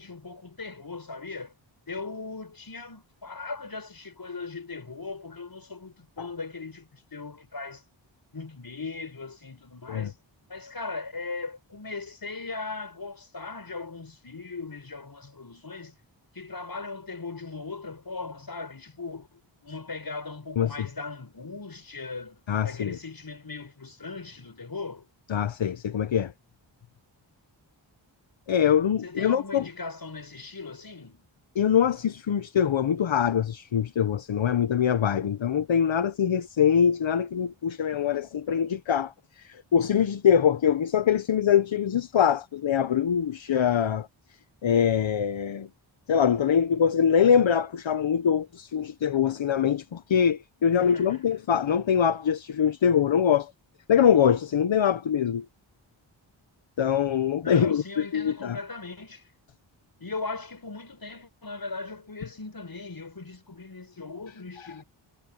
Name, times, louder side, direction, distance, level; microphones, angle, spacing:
voice 1, 0.0-1.5 1.9-7.8 8.3-10.2 10.5-16.0 16.3-25.1 29.0-31.3 50.8-51.2 57.4-59.3 60.0-64.8, left 3 dB, 50° left, 7.0 m, -39 dB
voice 2, 20.6-20.9 22.5-23.0 25.3-26.3 28.5-29.7 31.6-44.1 44.6-45.7 46.1-53.5 53.9-55.5 56.8-58.6 64.6-64.7, left 8 dB, 75° left, 1.0 m, -23 dB
wide cardioid pair, 70°, 47 cm